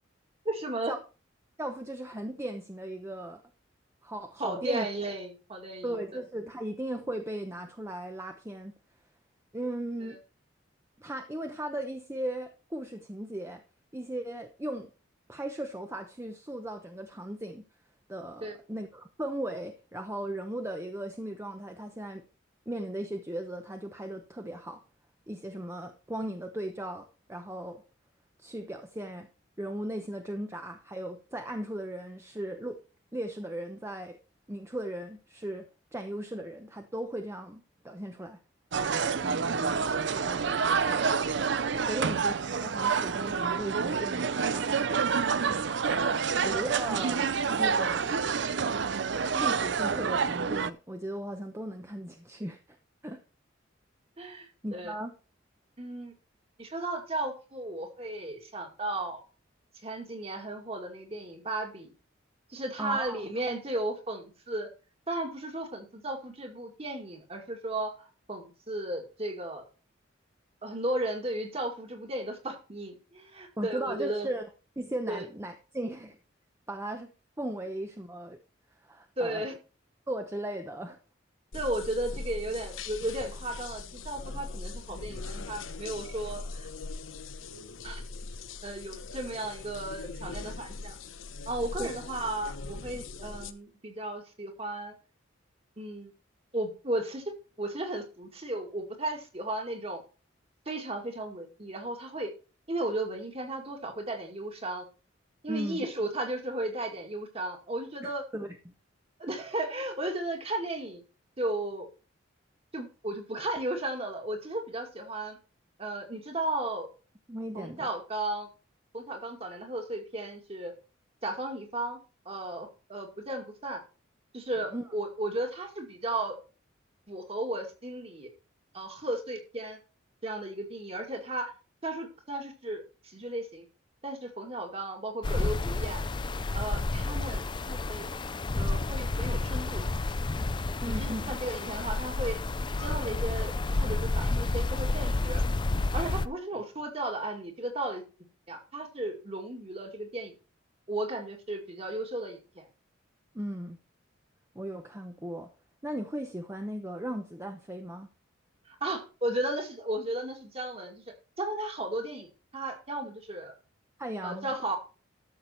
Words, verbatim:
为什么？教教父就是很典型的一个好好好电影，电影，好电影，对，就对，是他一定会被拿出来拉片。嗯，对，他因为他的一些故事情节，一些用拍摄手法去塑造整个场景的对，那个氛围，然后人物的一个心理状态，他现在面临的一些抉择，他就拍的特别好。一些什么光影的对照，然后去表现人物内心的挣扎，还有在暗处的人是弱劣势的人，在明处的人是占优势的人，他都会这样表现出来。所以你就说他喜欢的人物就是这样。除了那种历史性特别强的电影，我觉得我好像都能看进去。你对。呢？嗯，你说到《教父》，我会想到前几年很火的那个电影《芭比》，就是它里啊，面就有讽刺，当然不是说讽刺《教父》这部电影，而是说讽刺这个呃很多人对于《教父》这部电影的反应。对，我我知道，觉得就是一些男对男性把它奉为什么呃对。做之类的。对，我觉得这个也有点有有点夸张了。其实《教父》它可能是好电影，但是它没有说呃有这么样一个强烈的反响。啊、我个人的话，我会嗯比较喜欢，嗯，我我其实我其实很俗气，我我不太喜欢那种非常非常文艺，然后它会，因为我觉得文艺片它多少会带点忧伤，因为艺嗯，术它就是会带点忧伤，我就觉得，对，我就觉得看电影就就我就不看忧伤的了，我其实比较喜欢，呃，你知道多一冯点的。小刚，冯小刚早年的贺岁片是甲方乙方，呃呃不见不散，就是嗯，我我觉得它是比较符合我心里呃贺岁片这样的一个定义，而且它虽然说虽然说是喜剧类型，但是冯小刚包括葛优主演，呃他们他们的呃会很有深度，你去看这个影片的话，它会揭露一些或者是反映一些社会现实，而且它不是那种说教的案例，这个道理是怎么样，它是融于了这个电影，我感觉是比较优秀的影片。嗯，我有看过。那你会喜欢那个《让子弹飞》吗？啊，我觉得那是，我觉得那是姜文，就是姜文他好多电影，他要么就是呃正太阳。好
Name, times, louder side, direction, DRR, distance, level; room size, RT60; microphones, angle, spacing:
voice 1, 0.4-0.9 4.4-6.0 10.0-10.2 18.4-18.6 41.9-42.0 45.4-45.6 54.2-54.9 55.8-56.1 56.6-59.2 59.8-61.9 62.5-64.7 65.1-69.7 70.6-74.3 75.1-75.3 79.2-79.5 81.5-86.7 87.8-88.0 88.6-91.0 91.5-94.9 95.8-96.1 96.5-97.2 97.6-100.0 100.7-102.3 102.7-104.8 105.4-108.2 109.2-111.0 111.4-111.9 112.7-115.4 115.8-116.9 117.5-118.5 118.9-120.7 121.2-122.0 122.3-123.8 124.3-126.4 127.1-128.3 128.7-129.8 130.2-131.5 131.8-133.7 134.0-136.0 136.5-138.1 138.6-139.8 140.8-142.4 142.8-143.5 143.8-145.4 145.9-148.0 148.5-150.3 150.9-152.7 158.7-161.0 161.4-163.5 164.2-164.8, right 1 dB, 30° right, 4 dB, 2.3 m, -35 dB
voice 2, 1.6-3.4 4.0-4.9 5.8-8.7 9.5-10.2 11.0-13.6 13.9-14.9 15.3-17.6 18.1-22.2 22.7-24.8 25.3-27.8 28.4-29.3 29.6-32.8 33.1-34.2 34.5-38.4 39.2-39.8 40.1-41.2 41.9-44.8 46.3-47.3 47.6-48.1 49.3-52.8 53.0-53.2 54.6-55.1 62.8-63.2 73.6-74.5 74.8-76.2 76.7-77.1 77.4-78.4 78.8-79.5 80.1-81.0 91.8-91.9 105.5-105.9 108.0-108.7 117.3-117.9 124.7-124.8 140.8-141.3 153.3-153.8 154.5-155.5 155.8-158.1 164.0-164.5, right 1 dB, 15° right, 5 dB, 0.9 m, -37 dB
sound 1, 38.7-50.7, right 5 dB, 65° right, 0.6 m, -28 dB
sound 2, 81.5-93.5, left 3 dB, 90° left, 1.0 m, -41 dB
sound 3, 135.2-146.3, left 2 dB, 25° left, 0.4 m, -30 dB
13.0 x 6.9 x 4.5 m, 0.34 s
head